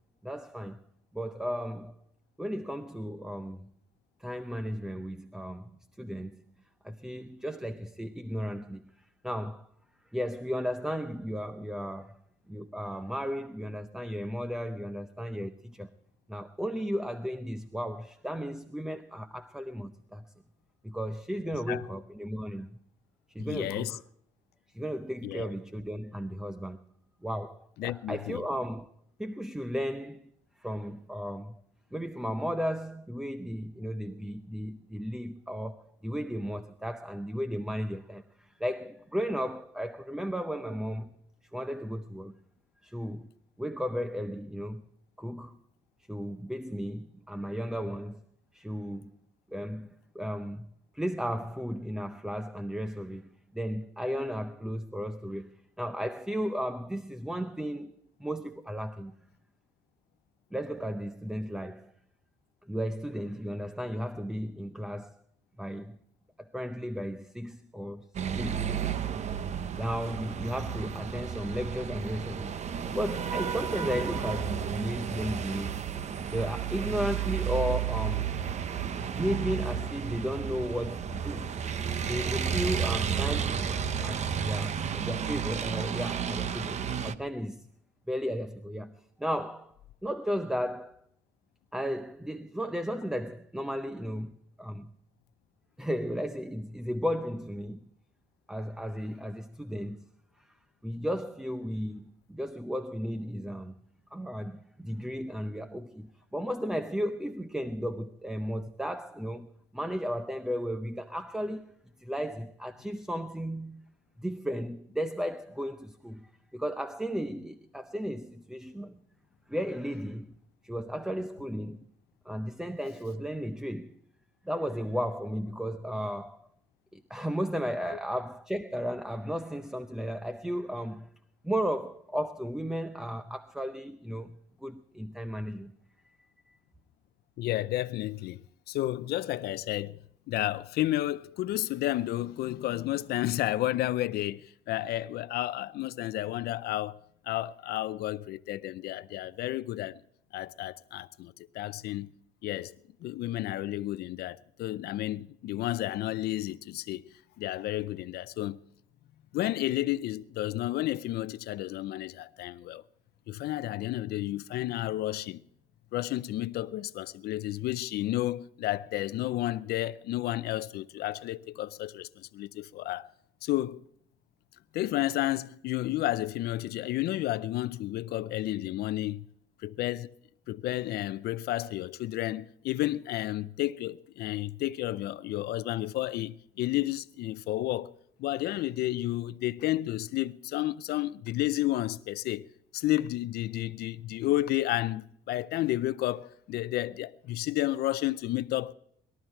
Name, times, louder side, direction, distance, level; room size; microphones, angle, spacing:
voice 1, 0.2-0.8 1.1-1.9 2.4-3.7 4.2-5.7 6.0-6.4 6.8-8.9 9.2-9.7 10.1-12.2 12.5-15.9 16.3-20.3 20.8-22.8 23.3-24.0 24.7-26.8 27.2-28.9 29.2-30.3 30.6-31.6 31.9-41.2 41.5-42.3 42.8-43.3 43.6-44.8 45.2-45.6 46.1-48.2 48.5-49.2 49.5-59.1 60.5-61.9 62.7-65.2 65.6-66.0 66.4-68.1 68.4-68.8 69.7-75.8 76.3-78.4 79.1-81.5 82.1-83.8 84.0-87.7 88.1-89.7 90.0-91.0 91.7-94.9 95.8-97.8 98.5-100.0 100.4-100.5 100.8-103.7 104.1-111.7 112.0-113.8 114.2-119.0 119.5-120.3 120.6-121.9 122.2-124.0 124.4-126.5 126.9-131.1 131.4-135.7 136.5-136.6, equal, 5° right, 0.6 m, -34 dB
voice 2, 23.5-23.9 25.2-25.5 27.8-28.4 127.9-128.0 137.4-140.0 140.3-147.0 147.2-150.0 150.3-152.1 152.4-152.8 153.0-157.0 157.4-158.6 159.3-162.8 163.3-165.4 165.9-173.1 173.4-173.8 174.7-179.2 179.6-180.1 180.5-192.5 192.7-198.7, left 15 dB, 70° left, 0.5 m, -31 dB
sound 1, 68.1-87.1, right 8 dB, 40° right, 0.8 m, -32 dB
20.5 x 13.0 x 4.5 m
cardioid pair, 110°, 17 cm